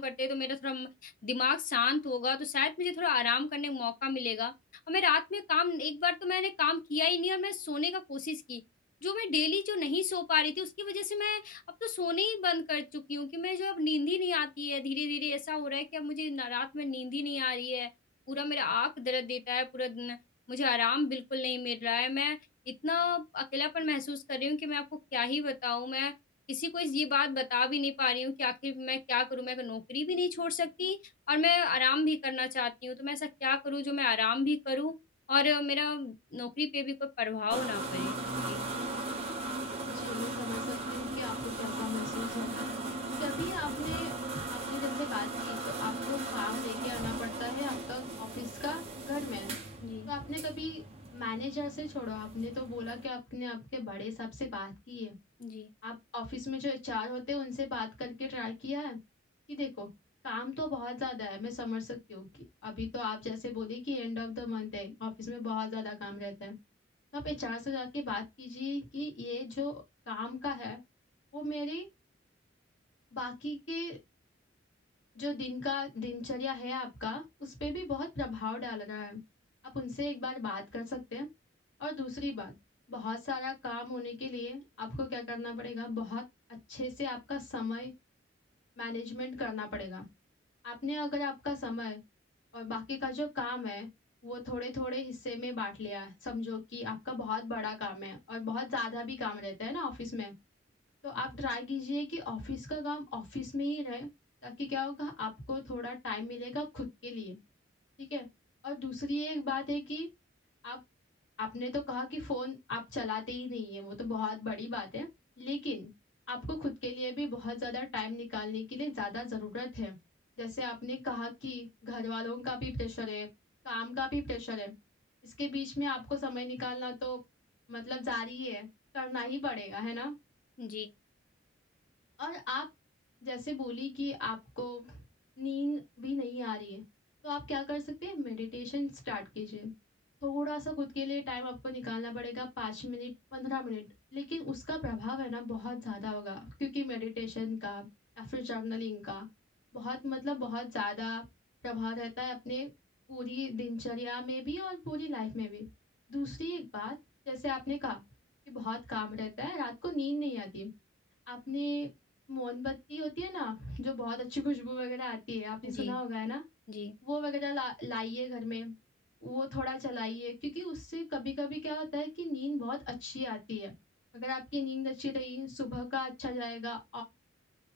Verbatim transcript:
करते हैं तो मेरा थोड़ा म दिमाग शांत होगा, तो शायद मुझे थोड़ा आराम करने का मौका मिलेगा। और मैं रात में काम एक बार तो मैंने काम किया ही नहीं और मैं सोने का कोशिश की। जो मैं डेली जो नहीं सो पा रही थी उसकी वज़ह से मैं अब तो सोने ही बंद कर चुकी हूँ कि मैं जो अब नींद ही नहीं आती है। धीरे-धीरे ऐसा हो रहा है कि अब मुझे ना रात में नींद ही नहीं आ रही है। पूरा मेरा आँख दर्द देता है, पूरा दिन मुझे आराम बिल्कुल नहीं मिल रहा है। मैं इतना अकेलापन महसूस कर रही हूँ कि मैं आपको क्या ही बताऊँ। मैं किसी को इस ये बात बता भी नहीं पा रही हूँ कि आखिर मैं क्या करूँ? मैं नौकरी भी नहीं छोड़ सकती और मैं आराम भी करना चाहती हूँ। तो मैं ऐसा क्या करूँ जो मैं आराम भी करूँ और मेरा नौकरी पे भी कोई प्रभाव ना पड़े? जी, मैं समझ सकती हूँ कि आपको क्या-क्या महसूस हो रहा है। कभी आपने आपने जब से बात की तो आपको काम लेके आना पड़ता है आपका ऑफ़िस का घर में। जी। तो आपने कभी मैनेजर से छोड़ो, आपने तो बोला कि आपने आपके बड़े साहब से बात की है। जी। आप ऑफ़िस में जो एचआर होते हैं उनसे बात करके ट्राई किया है? कि देखो काम तो बहुत ज़्यादा है, मैं समझ सकती हूँ कि अभी तो आप जैसे बोली कि एंड ऑफ द मंथ है, ऑफ़िस में बहुत ज़्यादा काम रहता है। तो आप एचआर से जाके बात कीजिए कि ये जो काम का है वो मेरी बाकी के जो दिन का दिनचर्या है आपका उस पे भी बहुत प्रभाव डाल रहा है। आप उनसे एक बार बात कर सकते हैं। और दूसरी बात, बहुत सारा काम होने के लिए आपको क्या करना पड़ेगा, बहुत अच्छे से आपका समय मैनेजमेंट करना पड़ेगा। आपने अगर आपका समय और बाकी का जो काम है वो थोड़े-थोड़े हिस्से में बाँट लिया है, समझो कि आपका बहुत बड़ा काम है और बहुत ज़्यादा भी काम रहता है ना ऑफ़िस में, तो आप ट्राई कीजिए कि ऑफ़िस का काम ऑफ़िस में ही रहे, ताकि क्या होगा आपको थोड़ा टाइम मिलेगा खुद के लिए, ठीक है? और दूसरी एक बात है कि आप आपने तो कहा कि फ़ोन आप चलाते ही नहीं हैं, वो तो बहुत बड़ी बात है, लेकिन आपको खुद के लिए भी बहुत ज़्यादा टाइम निकालने के लिए ज़्यादा ज़रूरत है। जैसे आपने कहा कि घरवालों का भी प्रेशर है, काम का भी प्रेशर है, इसके बीच में आपको समय निकालना तो मतलब जारी है, करना ही पड़ेगा, है ना? जी। और आप जैसे बोली कि आपको नींद भी नहीं आ रही है, तो आप क्या कर सकते हैं, मेडिटेशन स्टार्ट कीजिए। थोड़ा-सा खुद के लिए टाइम आपको निकालना पड़ेगा, पाँच मिनट, पंद्रह मिनट, लेकिन उसका प्रभाव है ना बहुत ज़्यादा होगा, क्योंकि मेडिटेशन का या फिर जर्नलिंग का बहुत मतलब बहुत ज़्यादा प्रभाव रहता है अपने पूरी दिनचर्या में भी और पूरी लाइफ में भी। दूसरी एक बात, जैसे आपने कहा कि बहुत काम रहता है, रात को नींद नहीं आती। आपने मोमबत्ती होती है ना, जो बहुत अच्छी खुशबू वगैरह आती है, आपने जी। सुना होगा है ना? जी। वो वगैरह ला लाइए घर में, वो थोड़ा चलाइए, क्योंकि उससे कभी-कभी क्या होता है कि नींद बहुत अच्छी आती है। अगर आपकी नींद अच्छी रही, सुबह का अच्छा जाएगा,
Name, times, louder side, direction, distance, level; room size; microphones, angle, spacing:
voice 1, 0.0-4.5 4.9-8.6 9.0-17.9 18.3-20.2 20.5-22.4 22.7-24.8 25.1-26.1 26.5-31.0 31.3-34.9 35.3-38.2 38.5-38.7 49.8-50.1 55.4-55.7 130.6-130.9 165.8-166.0 166.7-166.9, left 5 dB, 45° left, 0.5 m, -31 dB
sound 1, 37.5-53.0, right 2 dB, 30° right, 0.7 m, -38 dB
voice 2, 39.9-42.7 43.2-44.1 44.5-49.6 50.1-50.8 51.1-55.2 55.8-59.0 59.5-59.9 60.2-62.3 62.6-66.6 67.1-70.8 71.3-71.9 73.1-74.0 75.1-79.2 79.7-81.3 81.8-82.5 82.9-86.2 86.5-87.9 88.8-90.1 90.6-92.0 92.5-93.9 94.2-100.3 101.0-104.1 104.4-107.4 108.0-108.3 108.6-110.1 110.6-110.8 111.4-115.1 115.4-115.9 116.3-120.0 120.4-123.3 123.6-124.7 125.2-127.2 127.7-128.7 128.9-130.1 132.2-132.7 133.2-135.0 135.4-136.8 137.2-139.7 140.2-147.9 148.2-149.3 149.7-151.2 151.6-152.7 153.1-155.7 156.1-156.9 157.3-158.0 158.5-160.7 161.3-161.9 162.3-166.4 167.0-168.7 169.2-173.7 174.1-177.0, left 2 dB, 75° left, 1.7 m, -37 dB
3.0 x 2.4 x 3.7 m
head